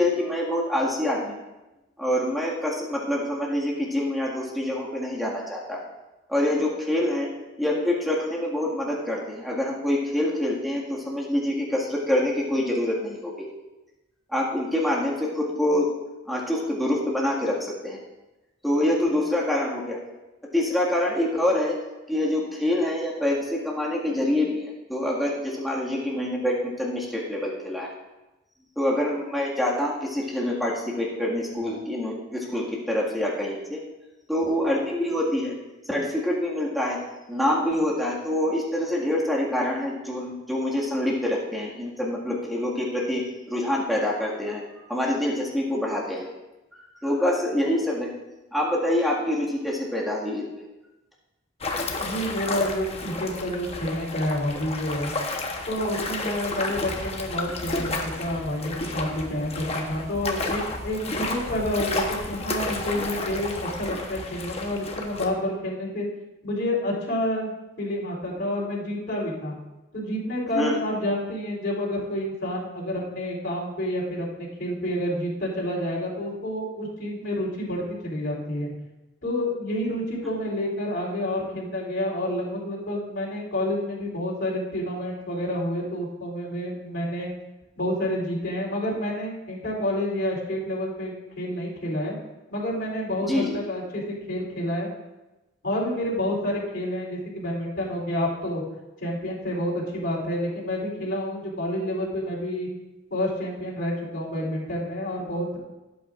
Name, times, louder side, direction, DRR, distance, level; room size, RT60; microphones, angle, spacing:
voice 1, 0.0-1.4 2.0-5.8 6.3-7.3 7.6-13.5 14.3-15.9 16.3-18.0 18.6-20.0 20.5-21.7 22.1-27.9 28.8-33.8 34.3-35.5 35.9-37.0 37.3-43.2 43.5-46.3 47.0-48.1 48.5-50.5 56.5-56.7 70.5-70.7 93.3-93.6, left 1 dB, ahead, -4 dB, 1.8 m, -26 dB
sound 1, 51.6-65.3, left 2 dB, 30° left, 1.0 m, -31 dB
voice 2, 52.0-55.1 55.7-66.0 66.4-69.5 69.9-78.7 79.2-87.3 87.8-92.2 92.5-94.9 95.6-98.6 99.0-102.7 103.1-105.6, left 1 dB, 55° left, -5 dB, 3.4 m, -29 dB
16.5 x 8.4 x 2.5 m, 1.0 s
head